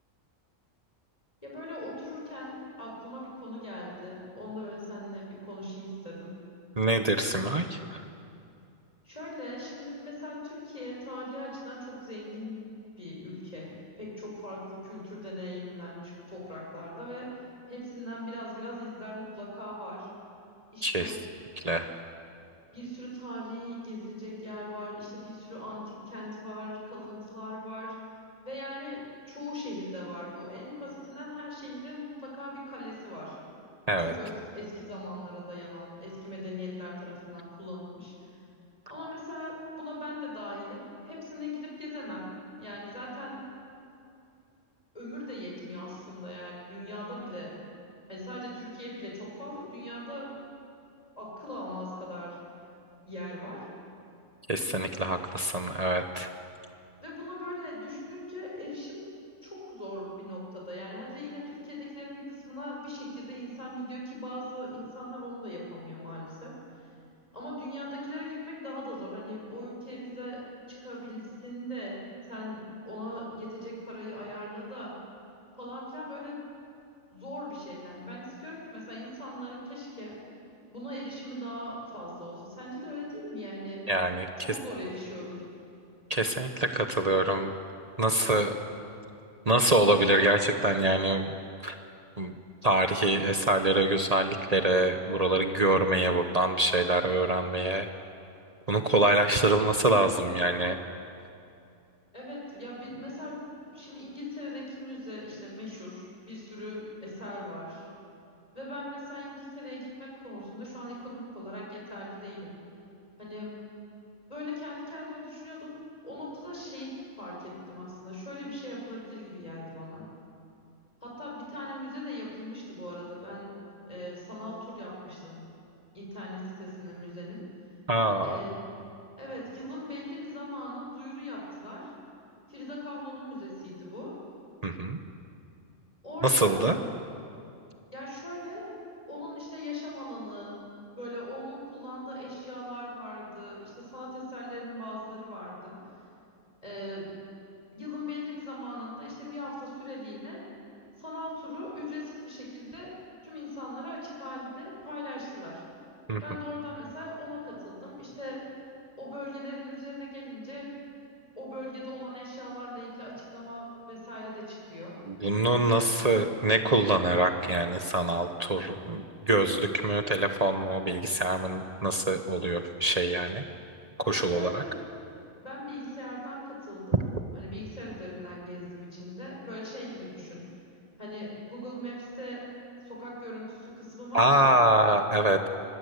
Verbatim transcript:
Ya böyle otururken aklıma bir konu geldi. Onu da böyle seninle bir konuşayım istedim. Nedir Simay? Şöyle, şimdi mesela Türkiye tarihi açıdan çok zengin bir ülke. Pek çok farklı kültürde deneyimlenmiş bu topraklarda ve hepsinden biraz biraz izler mutlaka var. İşte Kesinlikle. bir sürü tarihi gezilecek yer var. İşte bir sürü antik kent var, kalıntılar var. Ve yani çoğu şehirde var bu. En basitinden her şehrin mutlaka bir kalesi var. Evet. Çok eski zamanlara dayanan, eski medeniyetler tarafından kullanılmış. Ama mesela buna ben de dahilim. Hepsine gidip gezemem. Yani zaten ömür de yetmiyor aslında yani dünyada bile. Hani sadece Türkiye bile çok fazla. Dünyada akıl almaz kadar yer var. Kesinlikle haklısın. Evet. Ve buna böyle düşününce erişim çok zor bir noktada. Yani hadi yine Türkiye'dekilerin bir kısmına bir şekilde insan gidiyor ki bazı insanlar onu da yapamıyor maalesef. Ama dünyadakilere gitmek daha da zor. Hani o ülke vize çıkabilsin de sen ona yetecek parayı ayarla da falan filan böyle zor bir şey yani. Ben istiyorum ki mesela insanların keşke buna erişimi daha fazla olsa. Sence de öyle değil mi? Yani Yani çok kes zor erişiyoruz. kesinlikle katılıyorum. Nasıl nasıl olabilir gerçekten yani tarihi eserlere, güzelliklere, buraları görmeye, buradan bir şeyler öğrenmeye bunun kolaylaştırılması lazım yani. Evet ya bir, mesela şimdi İngiltere'deki müze işte meşhur bir sürü eser var. Ve ben mesela İngiltere'ye gitmek konusunda şu an ekonomik olarak yeterli değilim. Hani böyle kendi kendime düşünüyordum. O noktada şey fark ettim aslında. Şöyle bir şey yapılabilir gibi geldi bana. Hatta bir tane müze de yapılmıştı bu arada. Ben e, sanal tur yapmıştım. İnternet sitesinde müzenin. Aa, E, evet, yılın belli bir zamanı duyuru yaptılar. Frida Kahlo'nun müzesiydi bu. hı hı. Orada Nasıldı? ya şöyle onun işte yaşam alanı, böyle onun kullandığı eşyalar vardı. İşte sanat eserlerinin bazıları vardı. Ee, Yılın belli bir zamanında işte bir hafta süreliğine sanal turu ücretsiz bir şekilde tüm insanlara açık halde paylaştılar. Hı hı. Ben de oradan mesela ona katıldım. İşte o bölgelerin üzerine gelince o bölgede olan eşyalarla ilgili açıklama vesaire de çıkıyor. Bunu nasıl, ne kullanarak yani sanal tur, gözlük mü, telefon mu, bilgisayar mı nasıl oluyor şey yani koşul olarak? Ben ben bilgisayardan katıldım. Hani bilgisayar üzerinden gezdim içinde. Böyle şey gibi düşün. Hani Google Maps'te sokak görüntüsü kısmı var ya. Aa, evet.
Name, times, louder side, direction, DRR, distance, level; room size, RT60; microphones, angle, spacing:
voice 1, 1.4-6.3 9.0-12.6 13.0-17.3 17.7-20.1 20.7-21.2 22.7-27.9 28.4-33.4 34.0-38.1 38.9-42.3 42.6-43.4 44.9-47.6 48.1-50.3 51.2-52.4 53.1-53.7 57.0-59.1 59.4-66.9 67.3-72.0 72.3-75.0 75.6-76.4 77.1-80.2 80.7-83.8 84.4-85.4 102.1-103.4 103.7-107.9 108.5-112.6 113.2-113.6 114.3-120.1 121.0-123.6 123.9-125.4 125.9-127.4 128.2-128.5 129.2-131.9 132.5-134.2 136.0-136.6 137.9-138.7 139.1-140.6 140.9-145.8 146.6-147.1 147.7-150.4 151.0-152.9 153.2-155.6 156.2-158.5 159.0-160.7 161.4-165.0 174.2-174.7 175.4-177.0 177.3-180.5 181.0-182.5 182.8-184.6, left 1 dB, 30° left, -3 dB, 6.9 m, -40 dB
voice 2, 6.8-8.0 20.8-21.2 21.6-21.9 33.9-34.1 54.5-56.3 83.9-84.3 86.1-87.5 88.0-88.5 89.5-91.3 91.6-91.7 92.2-92.3 92.6-97.9 98.7-100.8 127.9-128.4 134.6-135.0 136.2-136.8 156.1-156.2 165.1-173.4 174.0-174.6 184.1-185.5, right 1 dB, 35° right, 6 dB, 1.0 m, -25 dB
25.0 x 18.5 x 8.2 m, 2.6 s
omnidirectional pair, 1.3 m